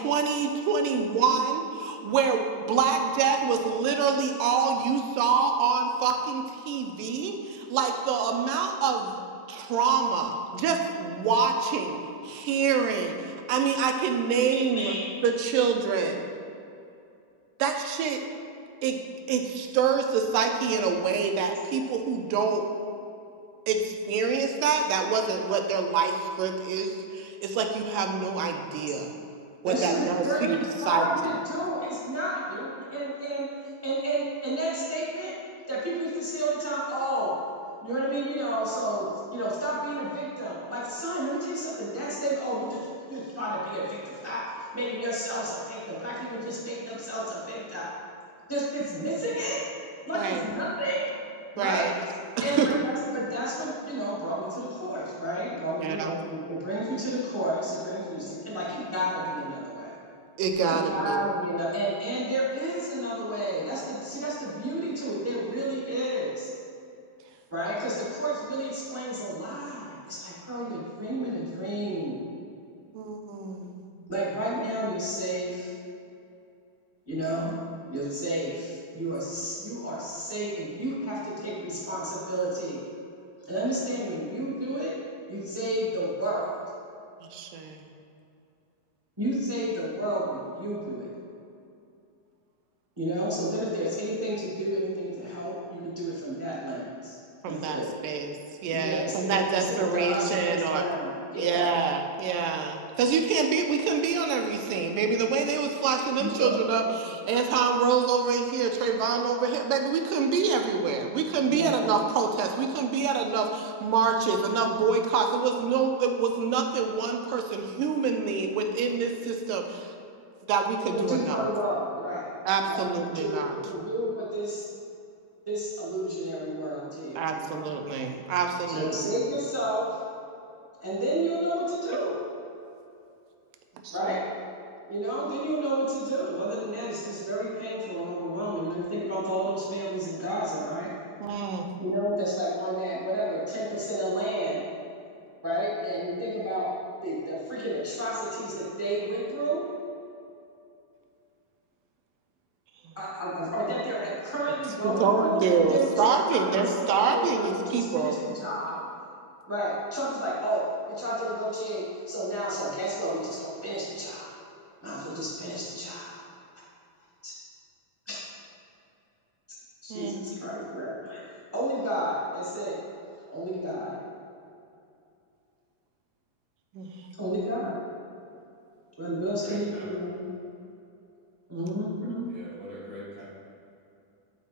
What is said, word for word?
twenty twenty-one, where Black Death was literally all you saw on fucking T V. Like the amount of trauma, just watching, hearing. I mean, I can name the children. That shit, it it stirs the psyche in a way that people who don't experience that, that wasn't what their life script is, it's like you have no idea what that does to your psyche. It's not, and, and, and, and, and that statement that people used to say all the time, oh, you know what I mean? You know, so, you know, stop being a victim. Like, son, let me tell you something. That statement, oh, you just, you just trying to be a victim. Stop making yourselves a victim. Black people just make themselves a victim. Just dismissing it like right. It's nothing. Right. right? And but that's, but that's what, you know, brought me to the course, right? Brought me yeah. to the, it brings me to the course. It brings me to, like, it gotta be another way. It gotta, it gotta be. be another, and, and there is another way. That's the, see, that's the beauty to it. There really is. Right? Because the course really explains a lot. It's like, bro, you're dreaming a dream. Mm-hmm. Like right now, you're safe. You know, you're safe. You are you are safe, and you have to take responsibility. And understand, when you do it, you save the world. Sure. You save the world when you do it. You know, so then if there's anything to do, anything to help, you can do it from that lens. From that space, yeah, yes, from that desperation, or yeah, yeah. Because you can't be, we couldn't be on every scene, baby. The way they was flashing them children up, Anton Rose over here, Trayvon over here, baby, we couldn't be everywhere. We couldn't be at enough protests. We couldn't be at enough marches, enough boycotts. It was no, it was nothing. One person humanly within this system that we could do enough. Absolutely not. This illusionary world to you. Absolutely. Absolutely. So save yourself, and then you'll know what to do. Right? You know, then you'll know what to do. Other than that, it's just very painful and overwhelming. You think about all those families in Gaza, right? Mm. You know, that's like on that, whatever, ten percent of land, right? And you think about the, the freaking atrocities that they went through. Or that they're currently going through. They're starving. They're starving these people. Right. Trump's like, oh, we tried to negotiate, so now, so guess what? We just gonna finish the job. Might as well just finish the job. Mm. Jesus Christ, right? Only God. That's it. Only God. Mm. Only God. But we'll see. Mm-hmm. Yeah, what a great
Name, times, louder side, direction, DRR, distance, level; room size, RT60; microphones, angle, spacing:
voice 1, 0.0-9.1 9.5-12.0 12.2-15.0 15.2-16.3 17.6-18.2 18.8-19.0 19.3-22.7 23.7-29.1 29.6-30.6 30.9-31.1 50.1-50.5 51.6-51.9 52.4-52.8 55.8-56.1 60.4-61.2 72.9-73.9 87.3-87.8 97.4-98.4 98.6-100.8 101.4-119.9 120.5-121.5 122.5-123.6 127.2-129.1 133.8-134.2 141.2-141.7 152.8-152.9 154.8-158.2 169.9-170.2 176.7-177.0, right 5 dB, 80° right, 4 dB, 2.2 m, -26 dB
voice 2, 14.6-15.0 29.6-33.5 33.8-35.3 35.7-37.3 37.8-47.9 48.5-49.6 50.0-51.1 51.5-51.9 52.4-59.9 60.7-66.5 67.5-72.2 74.1-75.7 77.1-77.5 77.9-82.8 83.4-84.9 85.3-86.6 89.2-91.1 93.0-97.2 97.4-97.9 98.7-101.7 106.2-106.5 106.8-107.1 111.5-111.8 120.9-122.3 122.7-123.4 123.6-124.6 125.5-127.6 128.7-130.0 130.8-132.2 133.9-134.2 134.9-140.9 141.8-144.6 145.4-146.7 147.0-149.6 152.9-158.7 159.5-164.3 164.8-166.2 167.2-167.3 168.1-168.2 169.8-171.3 171.5-172.8 173.3-174.0 177.2-177.8 179.0-180.3 181.5-182.2, right 1 dB, 35° right, -7 dB, 0.3 m, -31 dB
voice 3, 179.4-180.0 182.3-183.2, equal, 80° left, -8 dB, 0.5 m, -42 dB
11.0 x 4.1 x 4.3 m, 2.6 s
omnidirectional pair, 4.0 m